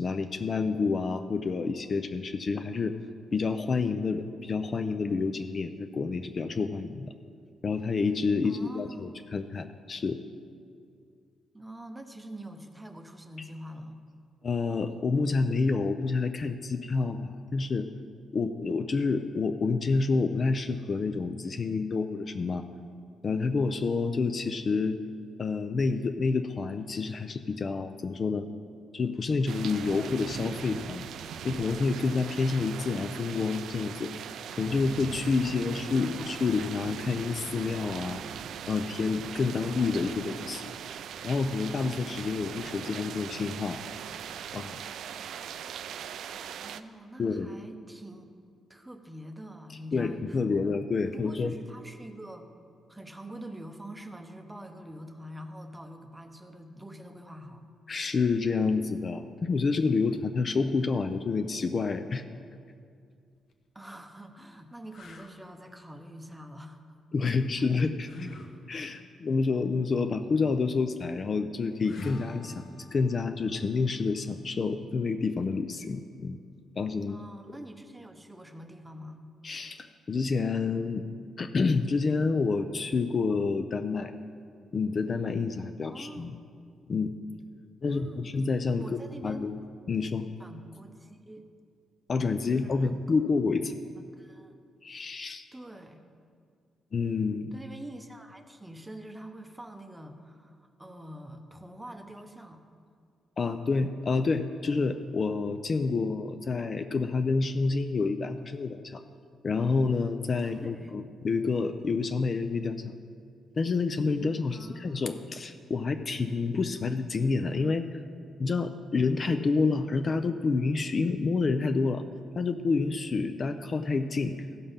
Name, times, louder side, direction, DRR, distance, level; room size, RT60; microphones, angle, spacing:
voice 1, 0.0-2.9 3.3-7.1 7.6-10.2 13.4-13.5 14.4-17.9 18.3-22.6 23.2-25.0 25.4-28.5 28.9-31.0 31.4-34.1 34.6-38.2 38.7-40.7 41.2-43.8 44.5-44.8 47.2-47.5 49.9-51.5 57.9-62.2 67.1-68.3 68.7-72.6 72.9-76.4 76.8-77.2 79.4-81.1 81.4-84.1 84.7-86.3 86.9-87.1 87.8-88.1 88.3-89.0 89.2-89.6 89.9-90.2 92.1-93.8 94.8-95.4 96.9-97.5 103.4-109.0 109.4-112.9 113.6-117.9 118.4-122.0 122.4-124.4, left 4 dB, 40° left, 8 dB, 0.4 m, -28 dB
voice 2, 8.4-9.3 11.5-14.0 35.4-36.4 46.3-48.3 48.7-50.7 51.1-52.5 52.9-57.6 63.7-66.8 77.1-79.3 85.9-86.5 87.8-89.5 90.4-91.4 92.5-93.0 94.1-94.6 95.5-96.0 97.5-102.6 110.4-110.9 114.5-115.2, right 1 dB, 10° right, 6 dB, 0.8 m, -45 dB
sound 1, 29.5-46.8, right 8 dB, 75° right, 0.4 m, -40 dB
sound 2, 63.3-63.5 64.2-64.3 64.9-65.4 68.0-68.6 71.8-72.4 75.4-75.6, left 4 dB, 60° left, 0.9 m, -46 dB
Acoustic guitar / Strum, 72.0-75.2, left 3 dB, 75° left, 1.4 m, -46 dB
14.5 x 5.4 x 5.6 m, 2.2 s
cardioid pair, 120°, 0 cm